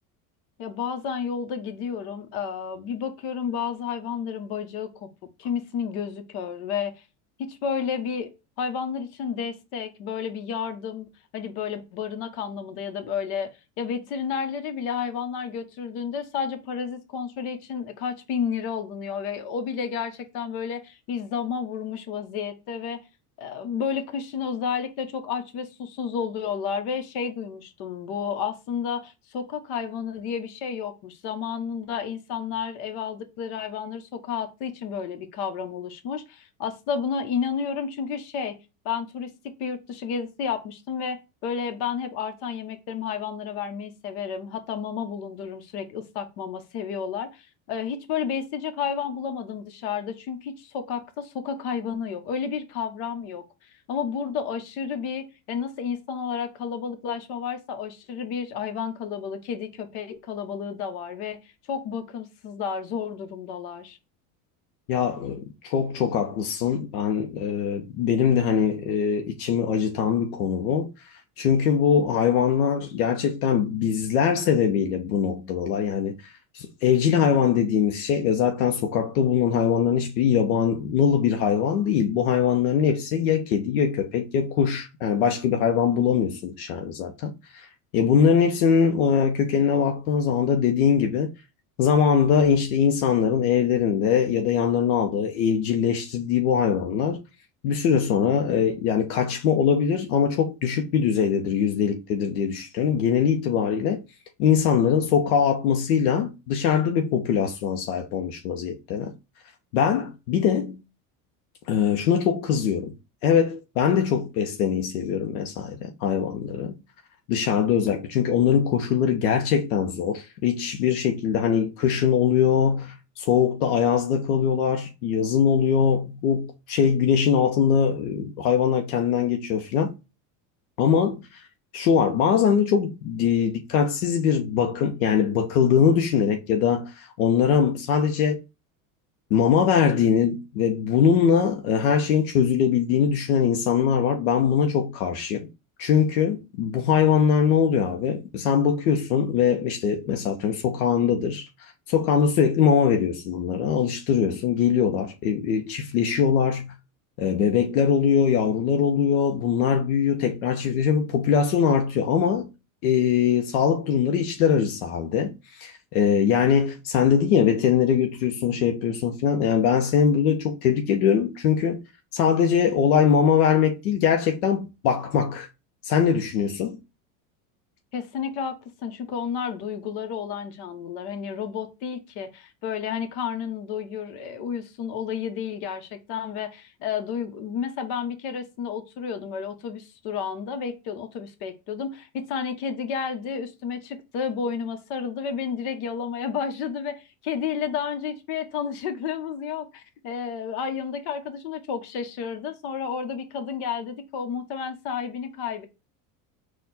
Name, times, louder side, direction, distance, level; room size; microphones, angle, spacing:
voice 1, 0.6-5.1 5.4-6.9 7.4-8.3 8.6-13.5 13.8-23.0 23.4-38.5 38.8-53.4 53.9-61.4 61.7-64.0 177.9-205.7, left 7 dB, 65° left, 1.0 m, -31 dB
voice 2, 64.9-70.9 71.4-76.2 76.5-87.7 87.9-91.3 91.8-97.2 97.6-104.0 104.4-109.1 109.7-110.8 111.7-112.9 113.2-116.8 117.3-130.0 130.8-131.4 131.7-138.4 139.3-145.5 145.8-156.7 157.2-162.5 162.8-171.8 172.1-175.5 175.8-176.8, left 7 dB, 90° left, 0.7 m, -22 dB
4.3 x 2.4 x 3.9 m
supercardioid pair, 100°, 42 cm